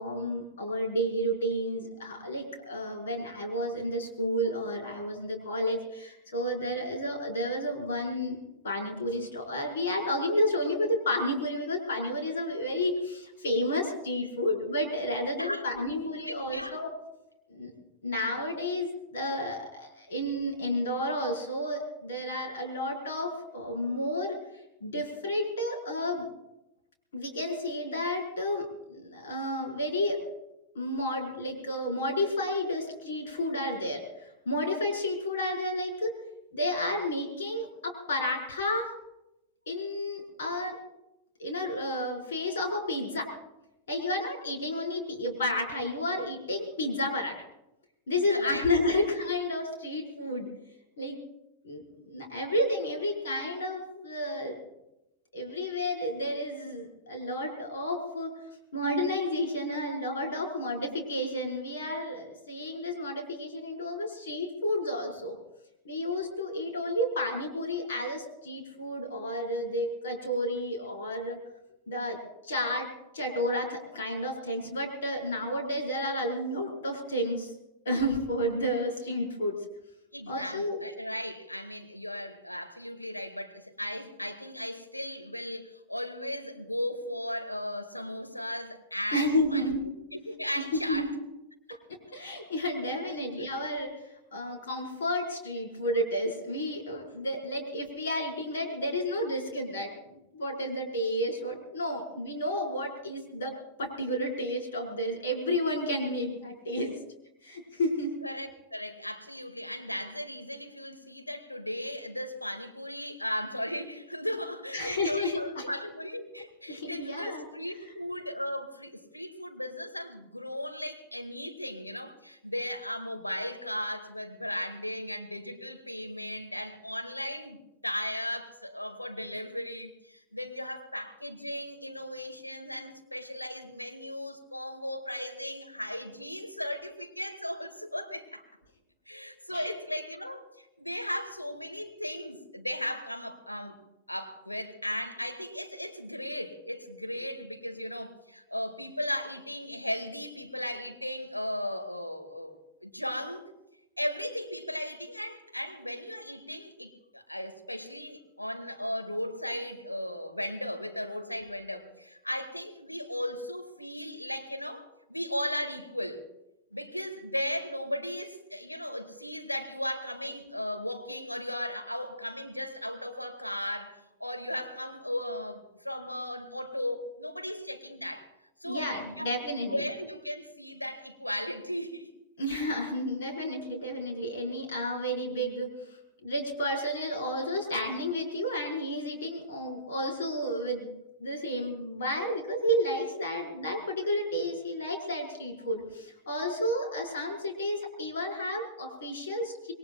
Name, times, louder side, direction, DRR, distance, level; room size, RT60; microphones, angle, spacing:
voice 1, 0.0-8.4 8.6-16.9 17.5-17.7 18.0-24.4 24.8-26.3 27.1-30.2 30.7-36.2 36.5-38.9 39.7-40.8 41.4-43.3 43.9-47.5 48.1-50.5 51.0-51.2 51.6-54.6 55.3-58.3 58.7-65.4 65.8-71.4 71.9-72.2 72.4-77.5 77.8-79.6 80.3-80.8 89.1-89.8 90.6-91.1 92.1-93.9 94.3-103.5 103.8-106.9 107.4-108.1 114.7-115.7 116.7-117.4 139.5-139.7 178.6-179.9 182.4-185.7 186.2-190.9 191.2-199.7, left 1 dB, 65° left, 0 dB, 5.2 m, -31 dB
voice 2, 15.4-16.8 48.3-49.1 80.1-89.7 90.1-91.1 91.7-91.8 93.2-93.5 108.2-138.4 139.1-143.8 144.1-153.4 154.0-166.2 166.7-178.3 178.6-179.4 179.7-182.1, left 1 dB, 85° left, 5 dB, 2.1 m, -36 dB
27.0 x 21.5 x 2.4 m, 0.90 s
figure-of-eight pair, 90°, 0 cm